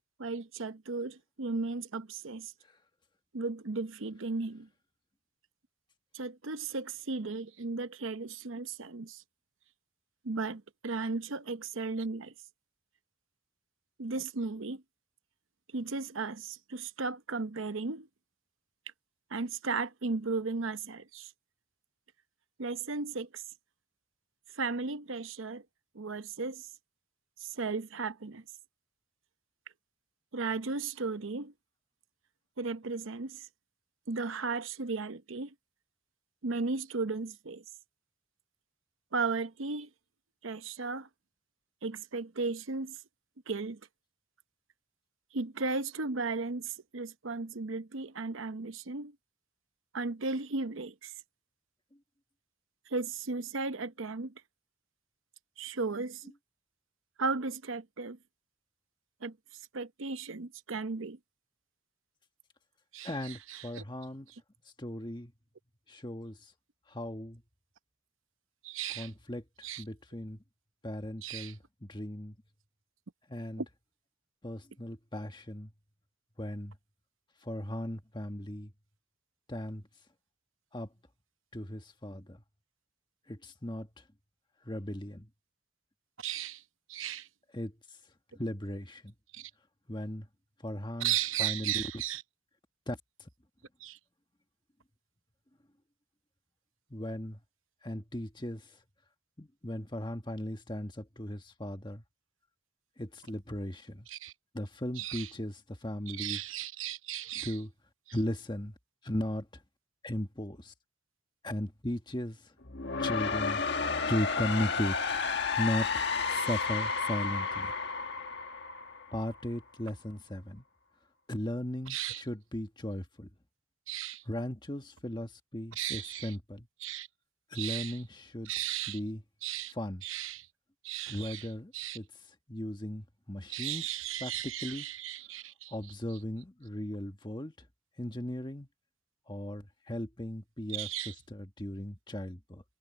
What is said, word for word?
while Chatur remains obsessed with defeating him. Chatur succeeded in the traditional sense, but Rancho excelled in life. This movie teaches us to stop comparing and start improving ourselves. Lesson six: Family pressure versus self happiness. Raju's story represents the harsh reality many students face: poverty, pressure, expectations, guilt. He tries to balance responsibility and ambition until he breaks. His suicide attempt shows how destructive expectations can be. And Farhan's story shows how conflict between parental dreams and personal passion when Farhan family stands up to his father. It's not rebellion, it's liberation. When Farhan finally when and teaches when Farhan finally stands up to his father, it's liberation. The film teaches the families to listen, not impose, and teaches children to communicate, not suffer silently. Part eight, Lesson seven: Learning should be joyful. Rancho's philosophy is simple: learning should be fun, whether it's using machines practically, observing real world engineering, or helping Pia's sister during childbirth.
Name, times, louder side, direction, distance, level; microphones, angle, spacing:
voice 1, 0.2-2.5 3.3-4.7 6.1-9.2 10.2-12.3 14.0-14.8 15.7-18.1 19.3-21.3 22.6-23.4 24.5-25.6 25.9-26.7 27.4-28.4 30.3-31.5 32.6-33.5 34.1-35.5 36.4-37.6 39.1-39.9 40.4-41.1 41.8-43.0 43.5-43.8 45.3-49.2 49.9-51.1 52.9-54.3 55.6-56.2 57.2-58.2 59.2-59.4 59.7-61.2 62.9-63.8 68.6-69.1 69.6-69.8 71.2-71.5 73.6-73.7 86.2-86.6 86.9-87.3 89.3-89.5 91.0-92.2 93.8-94.0 104.1-104.3 105.0-105.3 106.1-107.6 108.1-108.2 121.9-122.2 123.9-124.2 125.7-126.3 126.8-127.1 127.5-128.0 128.4-129.0 129.4-129.7 130.0-130.5 130.8-131.5 131.7-132.0 133.5-135.7 140.7-141.1, right 5 dB, 70° right, 0.9 m, -35 dB
voice 2, 63.0-64.3 64.8-65.3 65.9-66.5 66.9-67.4 68.9-70.4 70.8-72.3 73.3-73.6 74.4-75.7 76.4-76.7 77.4-78.7 79.5-79.8 80.7-80.9 81.5-82.4 83.3-84.0 84.6-85.3 87.5-87.7 88.3-89.1 89.9-90.3 90.6-91.1 91.4-92.0 92.9-93.3 96.9-97.4 97.8-98.8 99.4-102.0 103.0-104.1 104.5-106.4 107.3-107.7 108.1-108.7 109.0-109.6 110.0-110.7 111.4-112.5 113.0-113.6 114.0-115.2 115.6-116.0 116.3-117.7 119.1-120.6 121.3-123.3 124.3-126.7 127.5-128.5 128.9-129.2 129.7-130.0 131.1-132.1 132.5-133.8 134.2-134.9 135.7-137.5 138.0-138.7 139.3-140.9 141.3-142.6, left 1 dB, 20° left, 1.4 m, -37 dB
sound 1, 112.6-119.6, left 4 dB, 55° left, 1.5 m, -32 dB
head